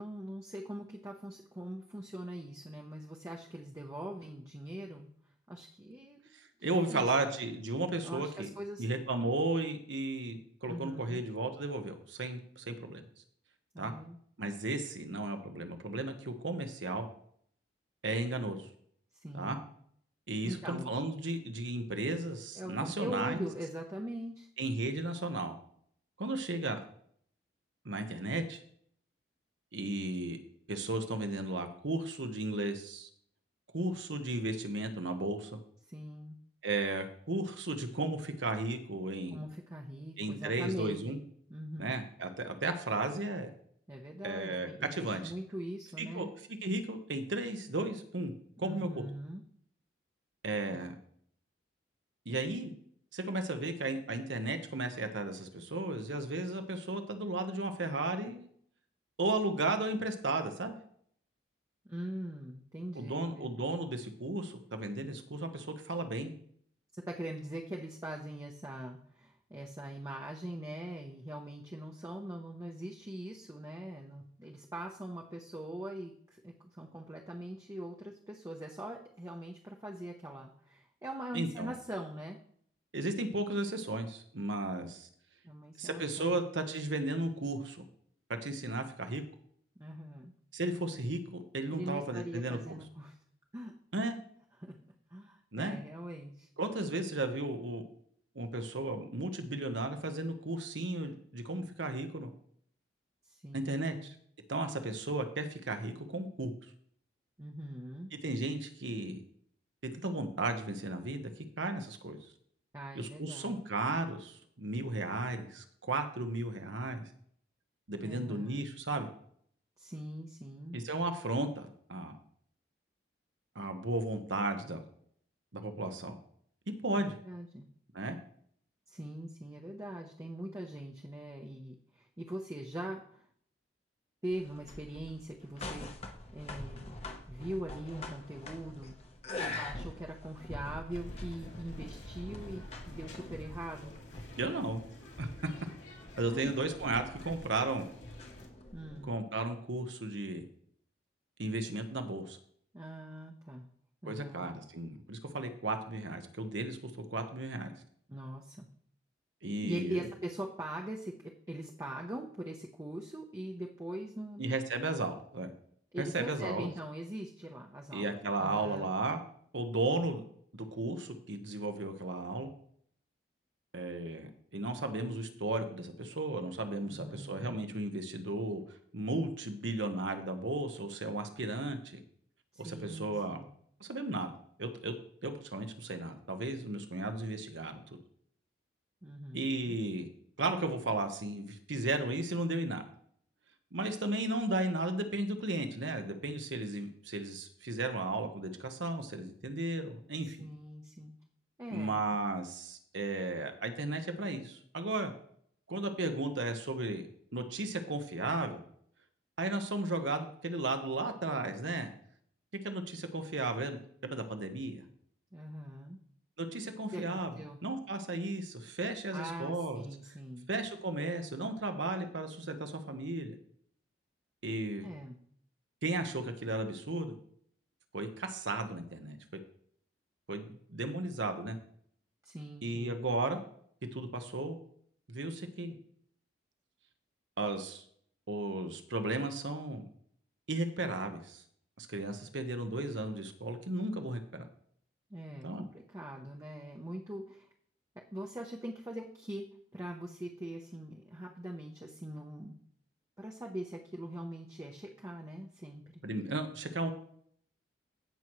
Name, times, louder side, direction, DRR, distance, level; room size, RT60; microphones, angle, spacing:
voice 1, 0.0-5.1 5.5-6.2 6.6-7.1 8.0-8.8 10.7-11.2 13.7-14.2 19.2-19.7 20.4-20.9 22.5-24.5 35.9-36.4 39.3-41.2 41.5-41.9 43.9-46.3 48.6-49.4 50.7-50.8 52.3-52.6 61.9-63.5 66.9-82.4 85.4-86.4 89.8-90.3 91.7-93.2 93.5-94.0 94.6-94.8 95.1-96.5 103.2-104.0 107.4-108.1 112.7-113.6 118.0-118.7 119.8-120.8 127.0-127.7 128.9-133.3 134.2-135.9 136.3-137.0 137.3-138.9 139.4-143.9 146.3-146.5 148.7-149.1 152.7-153.7 154.0-154.5 158.1-158.7 159.6-164.5 165.9-168.9 176.8-177.6 182.5-183.5 189.0-189.8 200.2-201.1 201.6-202.0 215.3-216.0 216.9-217.6 219.1-220.5 224.8-225.2 232.2-233.0 245.1-247.5 248.0-249.4 249.7-252.6 253.2-256.0, right 1 dB, 15° right, 0 dB, 0.8 m, -42 dB
voice 2, 6.4-8.5 8.8-13.0 13.8-13.9 14.4-17.1 18.0-18.7 19.3-19.6 20.3-23.5 24.6-25.5 26.2-26.8 27.8-28.6 29.7-30.4 30.7-33.1 33.7-35.6 36.6-39.4 40.2-41.2 41.8-43.5 44.2-45.3 46.0-46.3 46.6-48.3 48.6-49.0 50.4-50.9 52.2-52.7 53.1-58.5 59.2-60.7 62.9-66.3 81.3-81.7 82.9-85.1 85.8-87.8 88.3-89.2 90.5-92.7 93.9-94.1 95.5-95.8 96.6-97.8 98.3-102.3 103.5-104.1 104.5-106.5 108.1-109.2 109.8-111.3 111.6-112.2 112.9-117.0 117.9-119.1 120.7-122.2 123.5-124.8 125.5-126.2 126.8-127.2 127.9-128.2 144.4-144.8 145.2-145.3 146.2-147.9 149.1-150.5 151.4-152.4 154.1-157.7 159.4-160.0 164.4-165.5 166.0-166.7 167.9-169.2 169.5-170.2 170.5-172.5 173.7-178.6 178.9-182.0 182.6-183.4 183.8-184.3 184.6-185.0 185.2-187.8 189.3-190.1 190.4-192.9 193.7-200.4 201.7-205.1 205.7-207.1 207.3-208.6 209.4-211.9 212.6-214.8 216.4-217.3 217.6-219.8 220.5-223.3 224.4-224.9 225.8-227.1 227.9-229.2 230.3-231.6 232.6-233.4 233.9-234.6 235.1-235.8 237.4-237.8 238.3-239.9 240.5-241.4 241.8-244.5 245.4-245.6 256.0-256.9, right 2 dB, 80° right, 7 dB, 1.2 m, -35 dB
sound 1, 134.3-149.2, left 2 dB, 35° left, 1.0 m, -45 dB
sound 2, 140.9-148.5, left 1 dB, 85° left, 2.3 m, -51 dB
16.0 x 6.2 x 3.1 m, 0.62 s
head